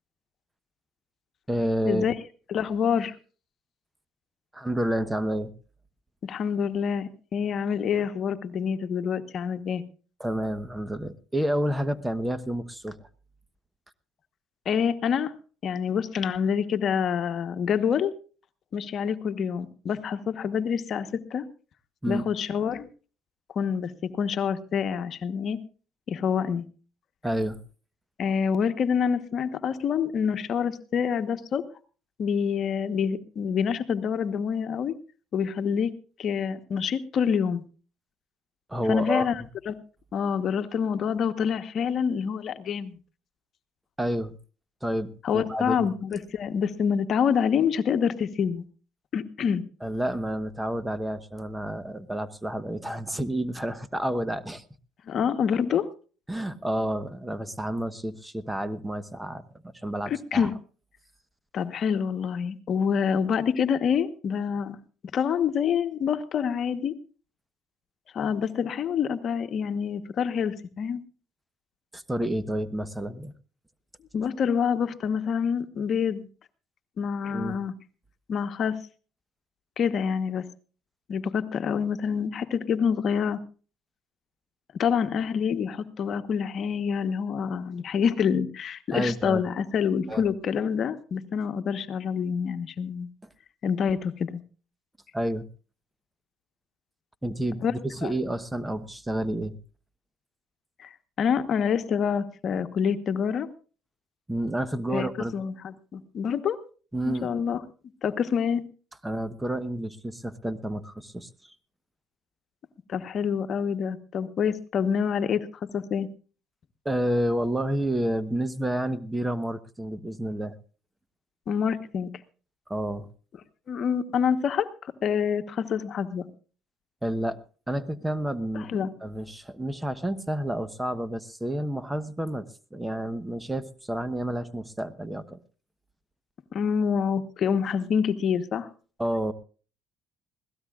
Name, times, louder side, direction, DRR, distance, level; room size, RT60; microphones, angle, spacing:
voice 1, 1.5-2.0 4.5-5.5 10.2-13.1 22.0-22.2 27.2-27.6 38.7-39.3 44.0-44.3 44.8-45.9 49.8-54.6 56.3-60.5 71.9-73.3 77.3-77.6 88.9-89.4 90.1-90.2 95.1-95.5 97.2-99.6 104.3-105.3 106.9-107.3 109.0-111.5 116.8-120.5 122.7-123.1 127.0-127.4 127.7-128.7 129.0-135.4 139.0-139.3, right 1 dB, 10° right, 13 dB, 1.1 m, -30 dB
voice 2, 2.5-3.1 6.2-9.8 14.6-15.3 15.6-18.1 18.7-21.5 22.1-22.9 23.5-23.9 24.2-25.6 26.1-26.7 28.2-31.6 32.2-34.9 35.3-35.9 36.2-37.6 38.9-39.4 39.7-39.8 40.1-43.0 45.2-48.6 49.1-49.6 55.1-55.9 60.1-60.6 61.5-64.8 65.1-66.9 68.1-71.0 74.1-76.3 77.0-77.7 78.3-78.8 79.8-80.4 81.1-83.4 84.8-93.1 93.6-94.4 97.6-97.7 98.0-98.1 100.8-100.9 101.2-103.5 104.9-105.1 105.3-106.6 107.0-107.6 108.0-108.7 112.9-116.1 121.5-122.1 123.7-126.3 128.5-128.9 136.5-138.7, left 7 dB, 55° left, 9 dB, 1.2 m, -27 dB
21.5 x 17.0 x 2.5 m, 0.38 s
supercardioid pair, 70°, 0 cm